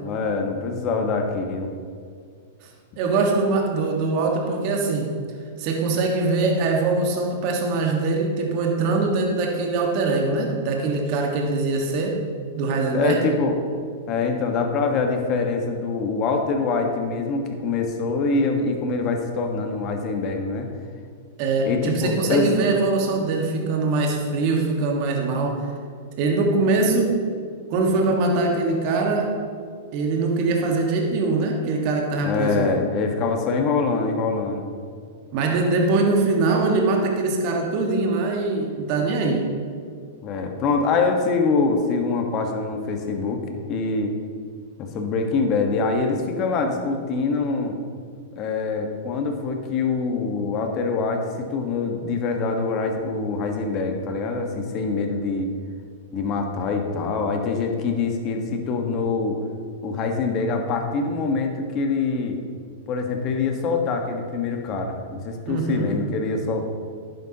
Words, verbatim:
É, não precisava daquilo. Eu gosto do, do, do Walter porque assim, você consegue ver a evolução do personagem dele, tipo, entrando dentro daquele alter ego, né? Daquele cara que ele dizia ser, do Heisenberg. É, tipo, é, então dá pra ver a diferença do Walter White mesmo, que começou, e, e como ele vai se tornando um Heisenberg, né? É, e, tipo, você consegue ver a evolução dele ficando mais frio, ficando mais mal. Ele no começo, quando foi pra matar aquele cara, ele não queria fazer de jeito nenhum, né? Aquele cara que tava preso. É, ele ficava só enrolando, enrolando. Mas de- depois no final ele mata aqueles caras tudinho lá e tá nem aí. É, pronto, aí eu sigo, sigo uma página no Facebook e é sobre Breaking Bad. E aí eles ficam lá discutindo é, quando foi que o Walter White se tornou de verdade o Heis- o Heisenberg, tá ligado? Assim, sem medo de, de matar e tal. Aí tem gente que diz que ele se tornou o Heisenberg a partir do momento que ele, por exemplo, ele ia soltar aquele primeiro cara. Não sei se tu se lembra que ele ia soltar.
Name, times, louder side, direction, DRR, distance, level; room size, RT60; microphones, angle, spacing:
voice 1, 0.0-1.7 12.9-13.6 14.1-20.7 21.6-22.5 32.2-34.7 40.2-43.4 43.7-44.1 44.8-47.8 48.4-55.5 56.1-59.4 59.8-62.4 62.9-66.7, left 4 dB, 40° left, 4 dB, 1.4 m, -24 dB
voice 2, 3.0-5.2 5.6-12.2 12.6-13.3 21.4-25.7 26.2-27.2 27.7-29.3 29.9-32.8 35.3-39.5 65.5-66.0, right 3 dB, 50° right, 1 dB, 1.6 m, -22 dB
11.0 x 9.6 x 2.9 m, 2.2 s
hypercardioid pair, 110°, 0 cm